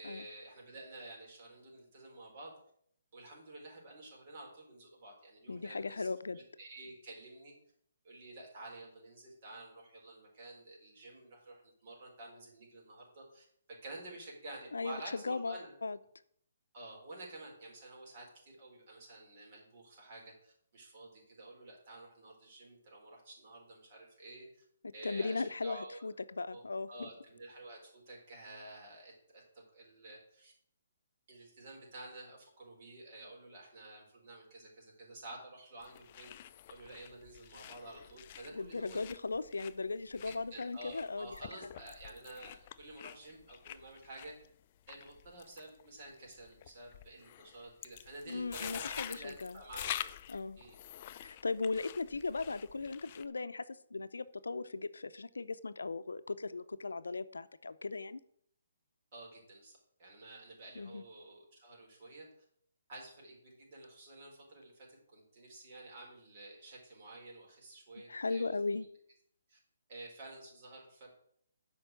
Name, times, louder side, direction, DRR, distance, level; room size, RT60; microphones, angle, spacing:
voice 1, 0.0-2.5 3.1-7.5 8.0-13.4 13.8-15.8 16.7-24.6 24.9-26.0 26.5-26.6 26.9-30.5 31.3-39.0 40.2-44.4 44.9-50.0 50.6-50.8 59.1-62.3 62.9-68.9 69.5-69.6 69.9-71.1, right 2 dB, 45° right, -1 dB, 4.4 m, -51 dB
voice 2, 5.5-6.4 14.7-16.0 25.0-27.1 38.5-41.3 48.3-49.6 50.3-50.6 51.2-53.7 53.9-58.2 60.8-61.0 68.1-68.9, left 3 dB, 90° left, 13 dB, 0.6 m, -37 dB
sound 1, 35.8-53.3, left 11 dB, 35° left, 0.4 m, -47 dB
8.1 x 5.3 x 7.7 m, 0.66 s
hypercardioid pair, 150°, 0 cm